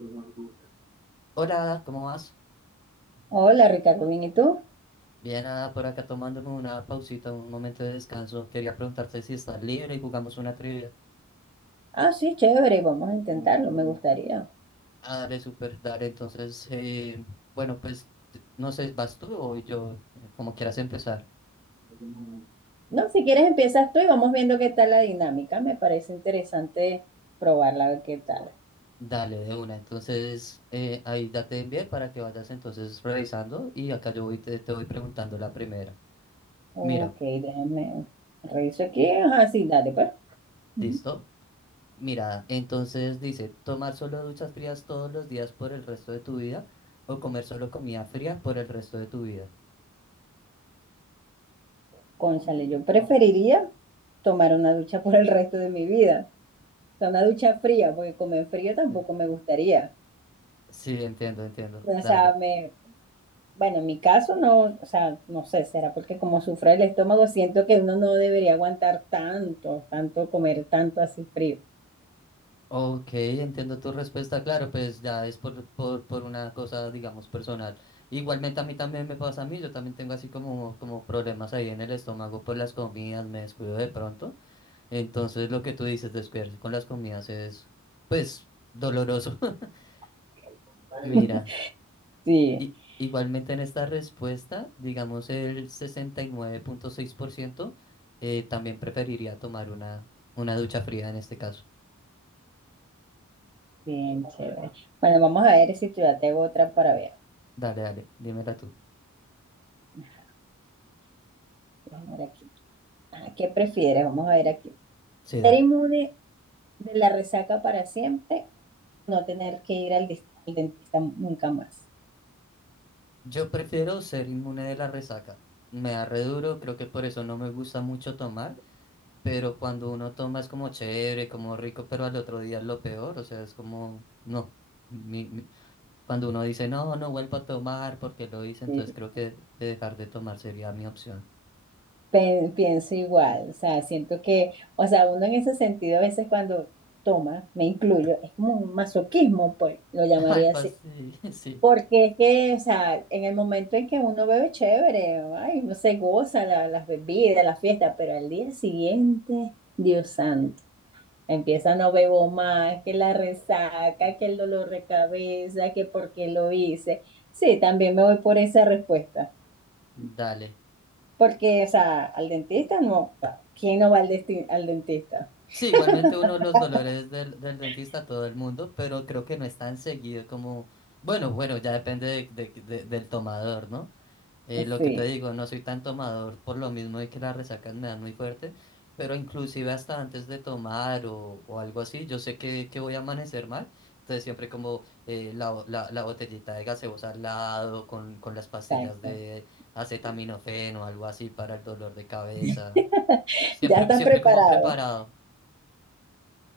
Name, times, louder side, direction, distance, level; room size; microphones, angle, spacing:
voice 1, 0.0-0.5 3.3-4.6 11.9-14.5 22.0-22.4 22.9-27.0 27.4-28.5 36.8-38.0 38.4-40.1 40.8-41.0 52.2-53.7 54.2-56.2 57.0-59.9 61.9-62.7 63.6-71.6 90.9-91.7 92.3-92.6 103.9-104.7 105.0-107.1 111.9-112.3 113.1-114.6 115.4-116.1 116.8-118.4 119.1-120.2 120.5-121.6 138.7-138.8 142.1-146.7 147.1-150.5 151.6-159.5 159.8-160.5 161.3-167.0 167.4-169.3 170.0-170.1 171.2-173.4 173.6-176.6 177.6-177.7 184.6-185.0 198.7-199.2 202.4-202.6 202.9-204.7, right 3 dB, 20° right, 0.3 m, -22 dB
voice 2, 1.4-2.3 5.2-10.9 15.0-17.2 17.6-18.0 18.6-21.2 29.0-35.9 36.8-37.1 40.8-41.2 42.0-46.6 47.1-49.5 58.9-59.0 60.7-62.3 72.7-84.3 84.9-87.6 88.1-88.4 88.7-90.0 91.0-91.5 93.0-97.7 98.2-100.0 100.4-101.6 107.6-108.7 115.3-115.5 123.2-125.3 125.7-128.5 129.2-134.5 134.9-135.7 136.1-139.3 139.6-141.2 150.2-151.6 170.0-170.5 175.5-180.6 181.0-183.9 184.5-188.7 189.0-193.6 194.1-194.8 195.1-199.4 199.8-202.8 203.6-205.0, left 2 dB, 20° left, 0.7 m, -32 dB
3.7 x 2.6 x 3.6 m
head